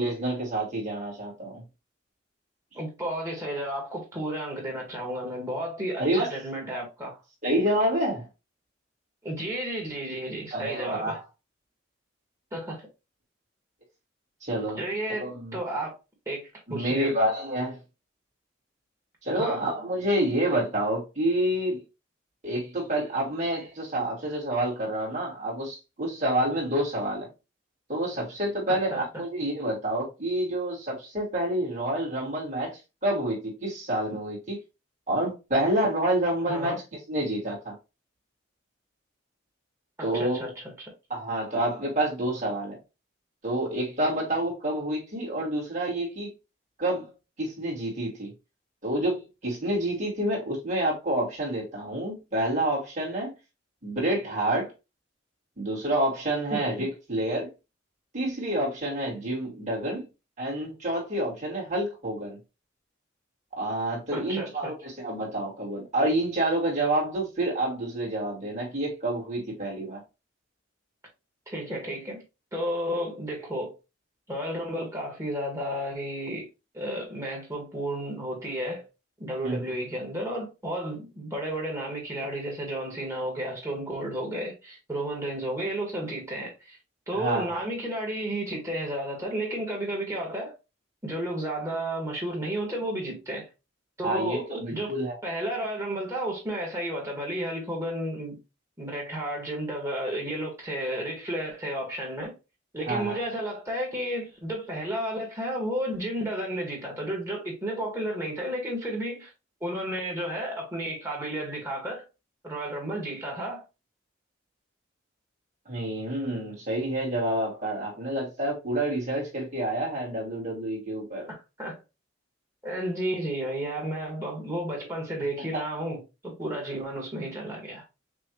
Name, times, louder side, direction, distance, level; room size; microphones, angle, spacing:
voice 1, 0.0-1.6 6.0-6.3 7.4-8.3 10.5-11.2 14.4-14.8 15.2-15.6 16.7-17.8 19.2-21.8 22.4-27.3 27.9-34.6 35.1-36.8 37.1-37.7 40.0-40.5 41.1-42.8 43.4-46.3 46.8-47.1 47.4-48.3 48.8-53.3 53.8-54.7 55.6-57.5 58.1-60.1 60.4-62.4 63.6-70.0 79.4-79.8 87.1-87.7 94.0-95.2 102.9-103.2 115.7-121.3 125.5-125.6, right 1 dB, 35° right, 2.6 m, -28 dB
voice 2, 2.7-7.2 9.2-11.2 12.5-12.9 14.8-15.9 16.2-17.1 19.3-19.7 28.7-29.0 36.5-36.8 40.0-40.9 56.5-56.6 64.1-64.7 71.5-72.2 72.5-73.7 74.3-76.5 76.7-78.8 79.2-86.8 87.1-90.5 91.0-93.5 94.0-94.9 95.2-98.4 98.8-102.3 102.7-109.3 109.6-112.0 112.4-113.6 121.3-121.8 122.6-127.8, right 1 dB, 15° right, 1.8 m, -32 dB
6.1 x 2.8 x 3.1 m
head